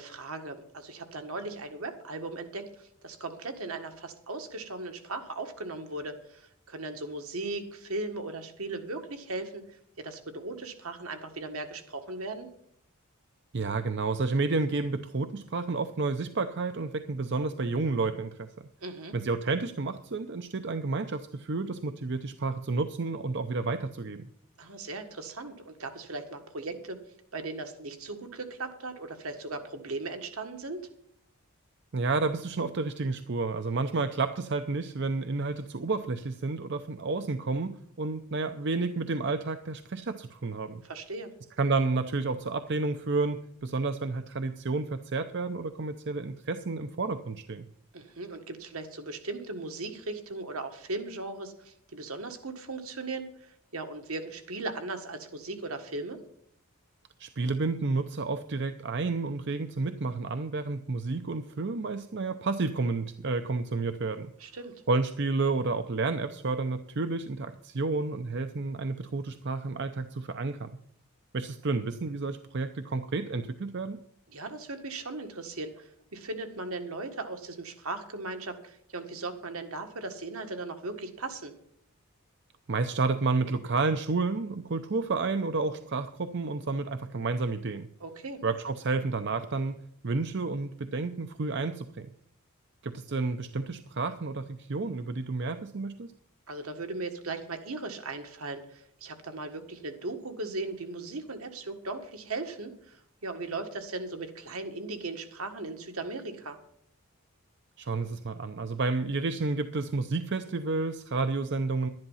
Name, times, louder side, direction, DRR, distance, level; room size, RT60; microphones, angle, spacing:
voice 1, 0.0-12.5 18.8-19.2 24.6-27.0 27.3-30.8 40.8-41.3 47.9-56.2 64.4-64.7 74.3-81.5 88.0-88.4 96.5-106.6, right 2 dB, 75° right, 6 dB, 1.8 m, -38 dB
voice 2, 13.5-18.5 19.1-24.3 31.9-40.8 41.6-47.6 57.2-64.3 64.9-70.7 71.3-74.0 82.7-87.9 88.4-89.8 90.0-92.1 92.8-96.1 107.8-111.9, right 3 dB, 50° right, 9 dB, 0.6 m, -30 dB
11.5 x 10.5 x 5.6 m, 0.67 s
head